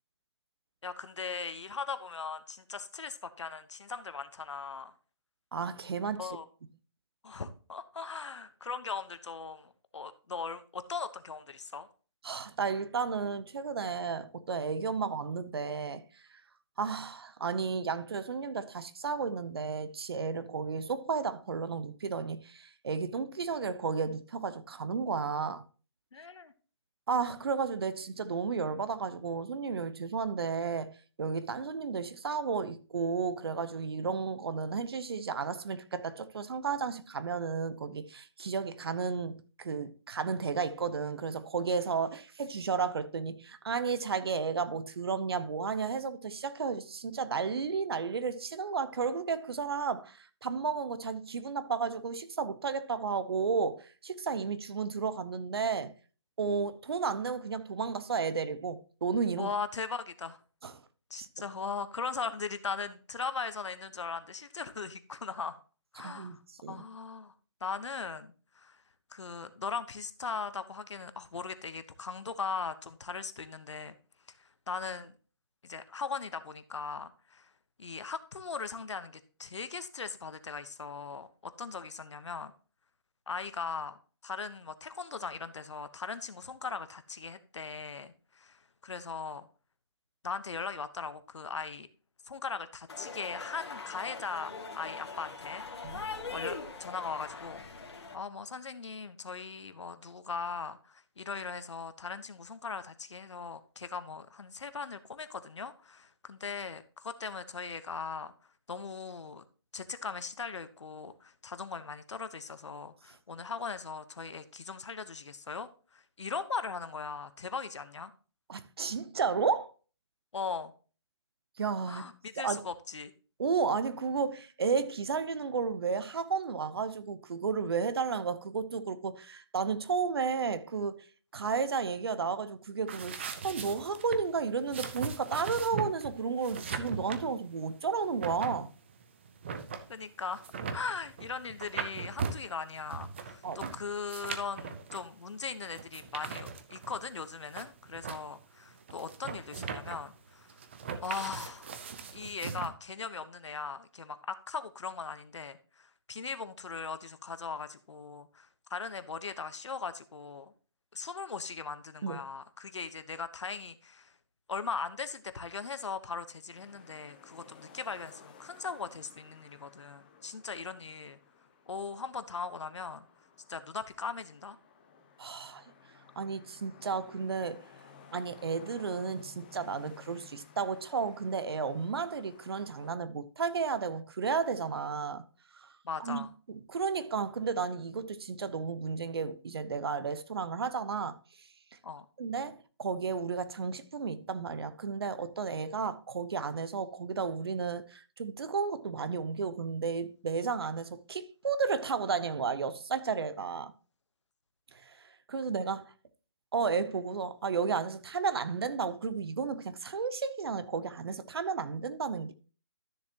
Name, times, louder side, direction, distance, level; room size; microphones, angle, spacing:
voice 1, 0.8-4.9 6.2-6.4 7.2-11.9 26.1-26.5 59.4-60.4 61.1-65.6 65.9-66.4 66.7-67.3 67.6-68.8 69.1-73.9 74.3-75.1 75.6-77.5 77.8-82.5 83.3-89.5 90.2-91.9 92.3-97.6 98.1-108.3 108.7-109.4 109.7-118.1 120.3-120.7 121.9-123.1 139.9-140.4 140.7-150.6 151.0-151.7 152.1-160.5 160.9-164.1 164.5-171.2 171.7-173.0 173.5-174.6 185.8-186.3 191.8-192.0, left 5 dB, 85° left, 1.1 m, -39 dB
voice 2, 5.5-6.4 12.2-16.0 16.8-25.6 27.1-55.9 56.4-59.5 60.6-60.7 61.2-61.3 66.0-66.4 66.6-66.8 95.8-96.0 118.5-119.7 121.6-122.0 122.4-122.6 123.4-131.1 131.3-138.7 143.4-143.6 162.0-162.2 175.2-175.6 176.2-177.7 178.1-185.2 185.5-185.7 186.0-191.2 192.2-203.7 204.7-205.0 205.3-205.9 206.5-212.3, right 5 dB, 60° right, 0.8 m, -33 dB
sound 1, 92.9-98.2, left 4 dB, 65° left, 2.1 m, -41 dB
sound 2, 132.9-152.7, right 5 dB, 25° right, 0.6 m, -39 dB
sound 3, 166.5-182.9, left 7 dB, 20° left, 0.8 m, -57 dB
12.5 x 6.9 x 2.9 m
hypercardioid pair, 170°, 15 cm